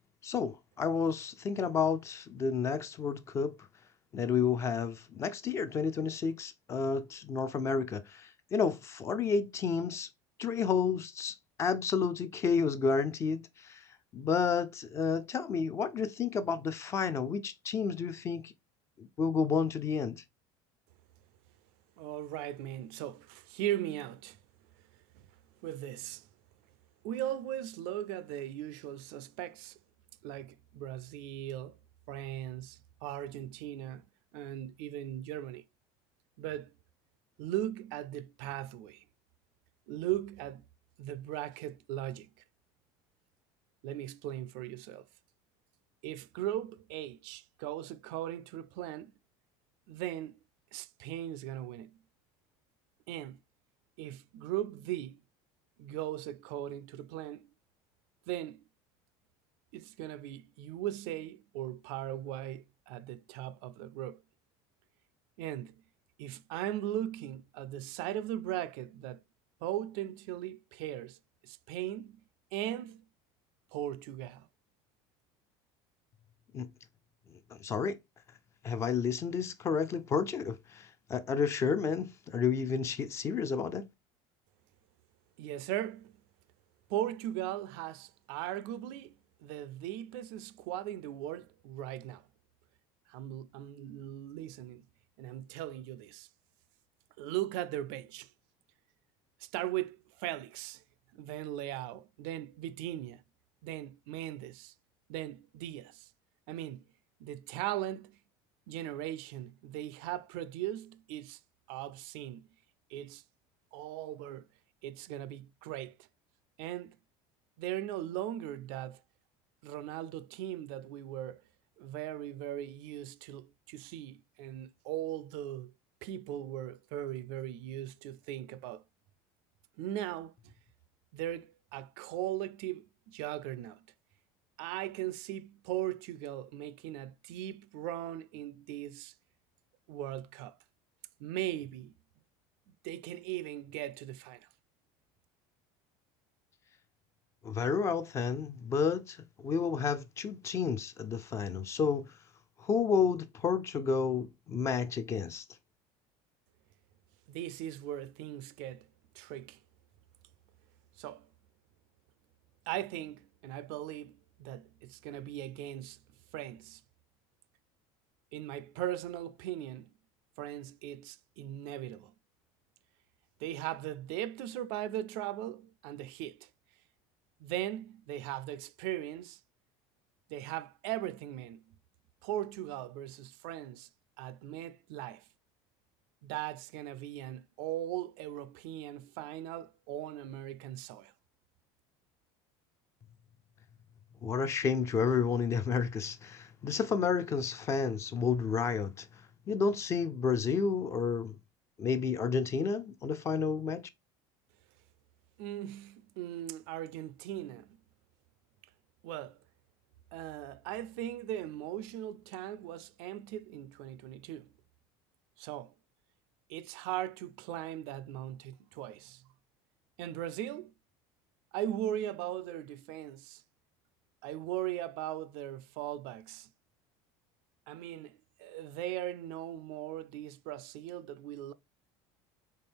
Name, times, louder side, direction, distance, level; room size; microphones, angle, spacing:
voice 1, 0.2-3.5 4.1-10.1 10.4-13.8 14.1-18.5 19.0-20.2 76.5-76.7 77.6-78.0 78.6-83.9 147.4-152.1 152.6-155.5 194.2-199.1 199.5-201.3 201.8-203.9, left 6 dB, 25° left, 0.3 m, -31 dB
voice 2, 22.0-24.4 25.6-26.3 27.0-29.8 30.2-31.8 32.1-34.0 34.3-35.6 36.4-36.7 37.4-39.0 39.9-40.6 41.0-42.3 43.8-45.0 46.0-49.1 49.9-50.4 50.7-52.0 53.1-53.4 54.0-55.2 55.8-57.5 58.3-58.6 59.7-64.2 65.4-65.7 66.2-69.2 69.6-71.2 71.4-72.2 72.5-73.0 73.7-74.5 85.4-86.1 86.9-89.1 89.4-92.3 93.1-94.8 95.2-96.3 97.2-98.3 99.4-100.8 101.1-103.2 103.6-104.7 105.1-106.1 106.5-106.8 107.2-108.2 108.7-111.4 111.7-112.5 112.9-113.2 113.7-114.4 114.8-116.0 116.6-117.0 117.6-119.0 119.6-121.4 121.8-125.7 126.0-128.8 129.8-130.3 131.1-133.8 134.6-139.1 139.9-140.5 141.2-141.9 142.7-144.5 157.3-158.9 159.1-159.6 161.0-161.3 162.7-166.0 166.3-166.8 168.3-169.9 170.4-172.1 173.4-176.5 177.4-179.4 180.3-181.6 182.2-183.9 184.2-185.3 186.2-191.1 205.4-207.8 209.0-209.4 210.1-214.5 215.4-215.7 216.5-219.2 220.0-220.7 221.5-223.4 224.2-226.5 227.7-231.5, right 13 dB, 70° right, 0.4 m, -39 dB
4.3 x 3.5 x 3.4 m
cardioid pair, 165°, 12 cm